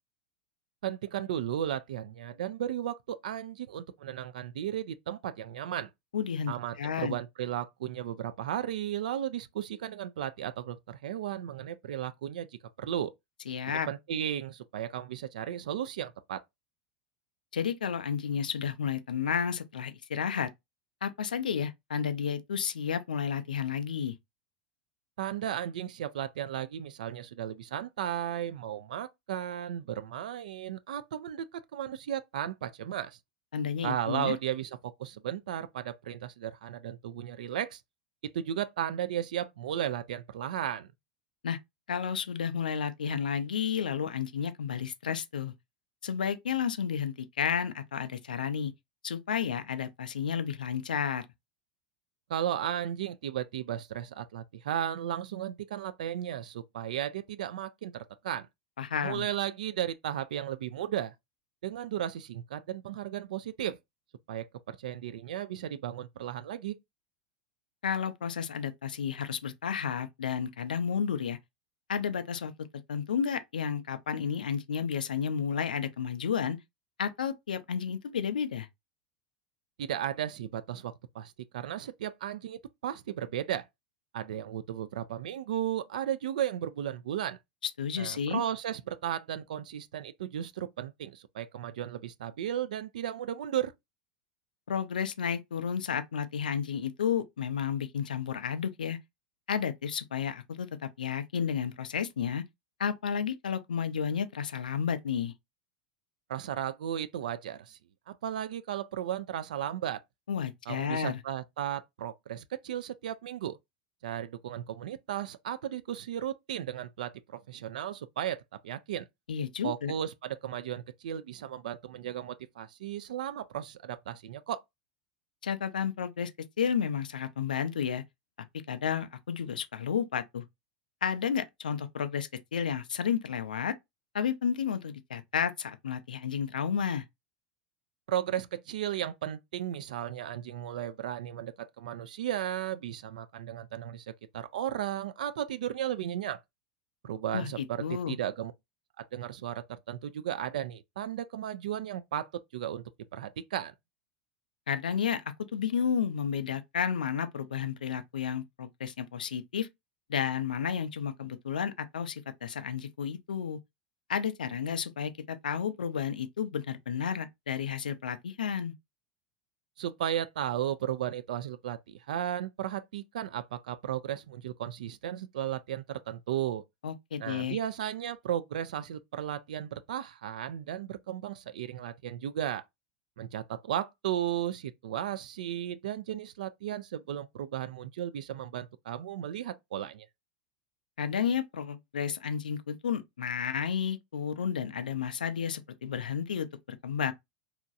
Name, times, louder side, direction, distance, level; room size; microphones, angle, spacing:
voice 1, 0.8-5.9 6.5-12.5 12.8-13.1 13.7-16.4 25.2-33.2 33.8-37.8 38.2-40.9 52.3-58.5 59.0-61.1 61.6-63.8 64.3-66.8 79.8-83.7 84.1-87.4 88.0-93.7 106.3-107.8 108.1-110.0 110.7-113.6 114.0-119.1 119.6-124.6 138.1-146.4 147.0-148.5 149.0-152.8 153.1-153.7 169.8-176.6 177.2-182.6 183.2-190.1, right 11 dB, 65° right, 0.3 m, -35 dB
voice 2, 6.1-7.2 13.5-13.9 17.5-20.5 21.0-24.1 33.5-34.4 41.4-41.6 41.9-45.5 46.0-48.7 49.0-51.2 58.8-59.3 67.8-71.4 71.9-72.5 72.9-76.6 77.0-78.7 87.6-88.4 94.7-99.0 99.5-102.4 102.8-105.3 110.3-111.2 119.3-119.9 125.4-126.3 126.6-128.0 128.7-130.4 131.0-133.8 134.1-137.0 147.3-148.2 154.7-155.2 155.5-159.7 160.1-163.6 164.1-168.7 176.8-177.6 191.0-197.1, left 7 dB, 70° left, 0.4 m, -32 dB
2.9 x 2.4 x 2.4 m
figure-of-eight pair, 85°, 5 cm